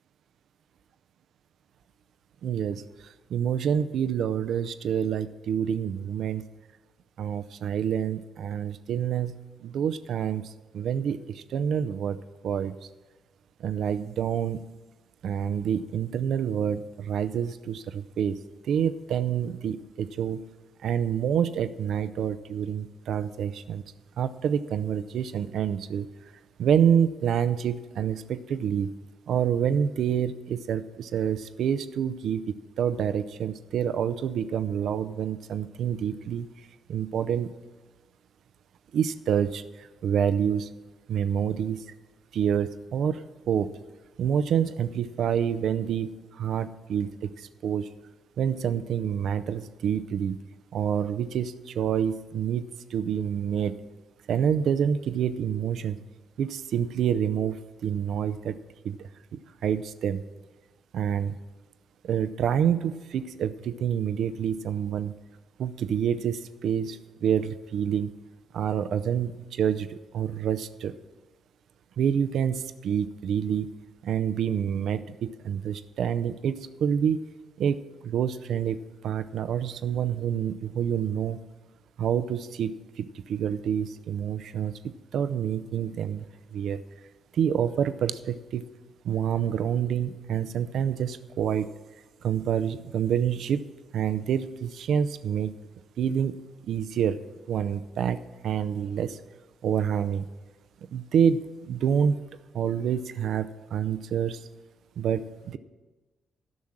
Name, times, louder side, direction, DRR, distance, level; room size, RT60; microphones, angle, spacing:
voice 1, 2.4-6.4 7.2-9.3 9.6-12.7 13.6-14.7 15.2-18.4 18.6-20.4 20.8-23.8 24.2-26.1 26.6-28.9 29.3-36.5 36.9-37.5 38.9-40.7 41.1-41.8 42.3-43.7 44.2-47.9 48.4-50.4 50.7-53.7 54.3-56.0 56.4-58.6 58.8-60.2 60.9-61.4 62.0-65.1 65.6-68.1 68.5-70.9 72.0-73.7 74.0-77.2 77.6-81.4 82.0-84.7 85.1-86.2 86.5-86.8 87.3-88.6 89.0-91.7 92.2-93.6 93.9-95.5 96.0-96.4 96.6-97.2 97.5-98.2 98.4-99.2 99.6-100.2 100.9-102.2 102.5-104.4 105.0-105.6, right 8 dB, 70° right, 12 dB, 0.5 m, -27 dB
12.0 x 6.3 x 7.3 m, 1.2 s
supercardioid pair, 55°, 0 cm